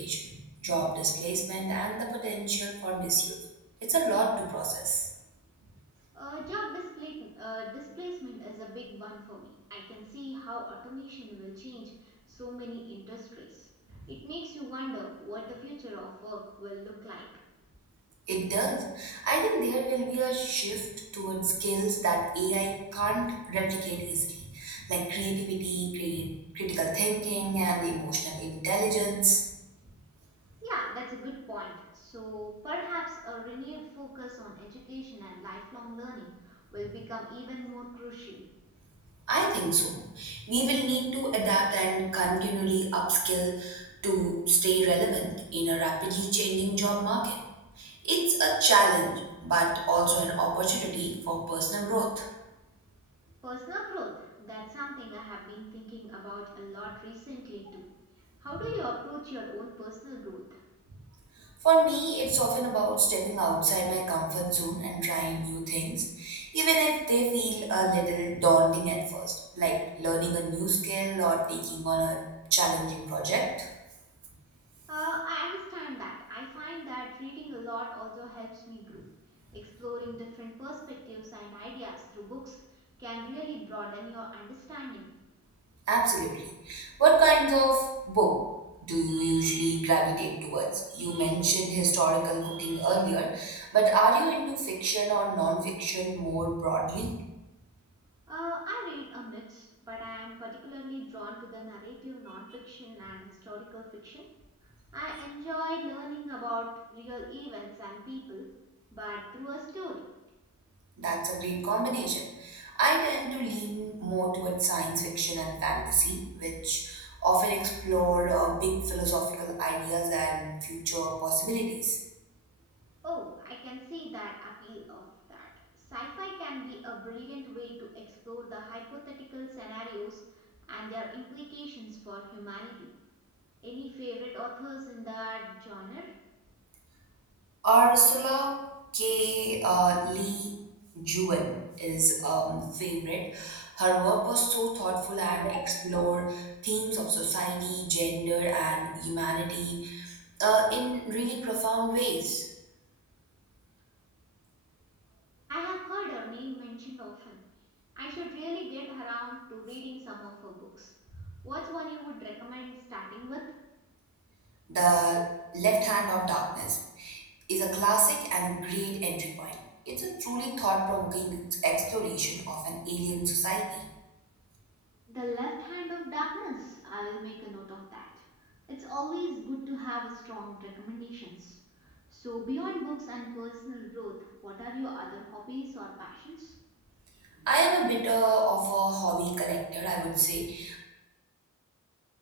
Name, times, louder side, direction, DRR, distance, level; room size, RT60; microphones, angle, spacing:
voice 1, 0.0-3.4 3.8-5.1 18.3-20.9 21.1-29.4 39.3-47.4 47.8-52.3 61.4-72.2 72.5-73.7 85.9-88.4 88.8-97.2 111.0-122.0 137.6-138.6 138.9-140.5 141.0-152.4 164.7-167.2 167.5-169.6 169.9-173.8 187.4-190.8, right 3 dB, 80° right, -1 dB, 0.5 m, -28 dB
voice 2, 6.1-17.2 30.6-38.4 53.4-57.8 58.4-60.6 74.9-79.0 79.5-82.6 83.0-85.1 98.3-104.2 104.9-108.5 108.9-110.0 123.0-125.0 125.3-125.5 125.9-132.9 133.6-136.1 155.5-157.4 158.0-160.9 161.4-163.4 175.1-178.2 178.7-186.5, equal, 15° right, -4 dB, 0.4 m, -40 dB
2.8 x 2.5 x 2.3 m, 1.0 s
head